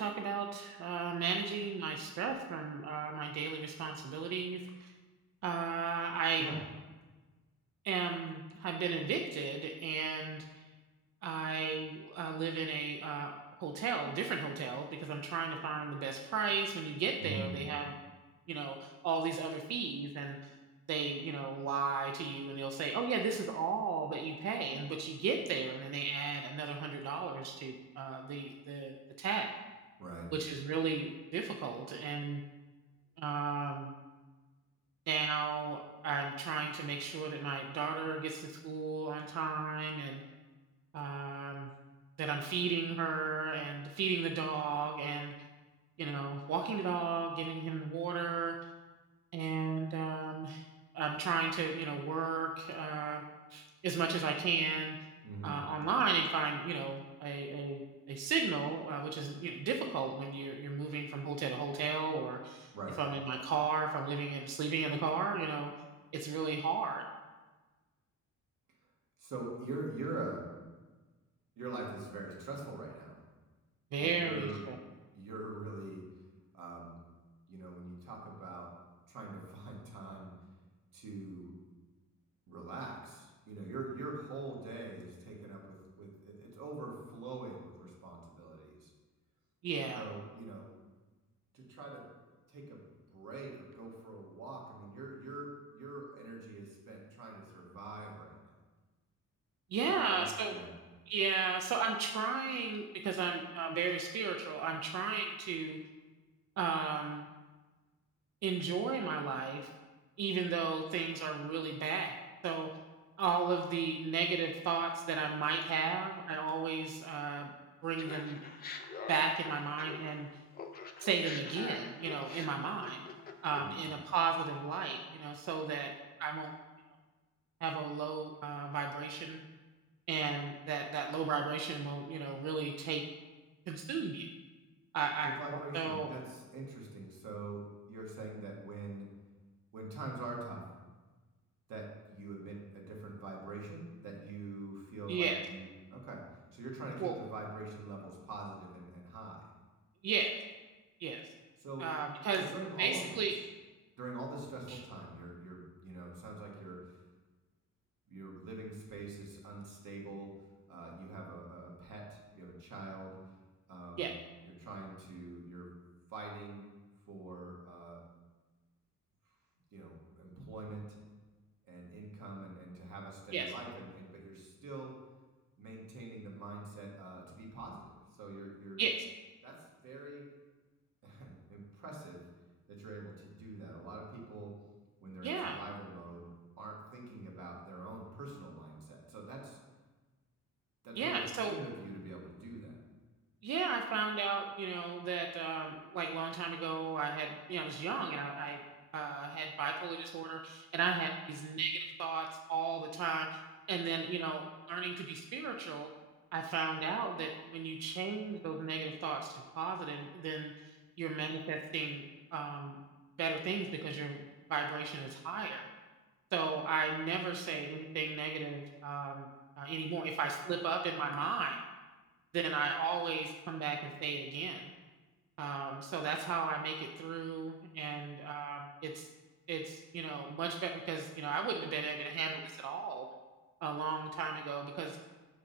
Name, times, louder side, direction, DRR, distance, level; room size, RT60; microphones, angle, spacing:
voice 1, 0.0-4.9 5.4-6.5 7.8-10.6 11.2-13.3 13.6-17.9 18.5-20.5 20.9-29.5 30.3-32.4 33.2-33.9 35.1-40.2 40.9-41.7 42.2-45.3 46.0-48.6 49.3-50.6 50.9-53.2 53.5-55.0 55.4-62.7 63.0-65.7 66.1-67.0 73.9-74.7 89.6-90.0 99.7-100.5 101.1-105.8 106.6-107.3 108.4-109.7 110.2-112.1 112.4-112.7 113.2-117.5 117.8-118.4 119.1-120.3 121.0-123.0 123.4-125.9 126.2-126.5 127.6-129.4 130.1-133.1 133.7-134.3 134.9-135.3 135.7-136.1 145.1-145.4 147.0-147.2 150.0-150.3 151.0-151.2 151.8-152.4 152.8-153.4 154.7-154.8 164.0-164.1 173.3-173.5 178.8-179.0 185.2-185.6 191.0-191.6 193.4-198.6 198.9-203.4 203.7-205.9 206.3-210.7 211.0-212.0 212.3-212.8 213.2-214.2 214.5-215.7 216.3-219.3 219.6-221.6 222.3-224.7 225.4-229.1 229.5-233.1 233.6-235.0, right 6 dB, 60° right, 5 dB, 0.5 m, -35 dB
voice 2, 17.2-17.5 30.0-30.3 55.2-55.6 62.7-63.0 69.2-70.5 71.6-73.2 74.0-74.7 75.1-76.1 76.5-77.0 77.5-78.7 79.1-80.3 80.9-81.5 82.5-88.9 89.9-90.7 91.5-92.1 92.5-92.8 93.1-98.5 99.9-100.7 123.5-123.9 135.2-139.1 139.7-140.6 141.7-149.5 151.6-151.9 152.3-153.0 154.0-157.0 158.1-160.3 160.7-163.2 163.7-164.1 164.4-165.7 166.1-166.7 167.1-168.0 169.7-171.0 171.7-175.0 175.6-178.8 179.4-180.3 181.0-182.2 182.7-184.6 185.0-186.3 186.6-189.6 190.8-192.8, right 3 dB, 90° right, -1 dB, 1.6 m, -45 dB
Laughter, 118.0-120.3 120.6-123.8, left 5 dB, 30° left, 0.4 m, -44 dB
5.5 x 5.1 x 5.3 m, 1.2 s
wide cardioid pair, 180°, 31 cm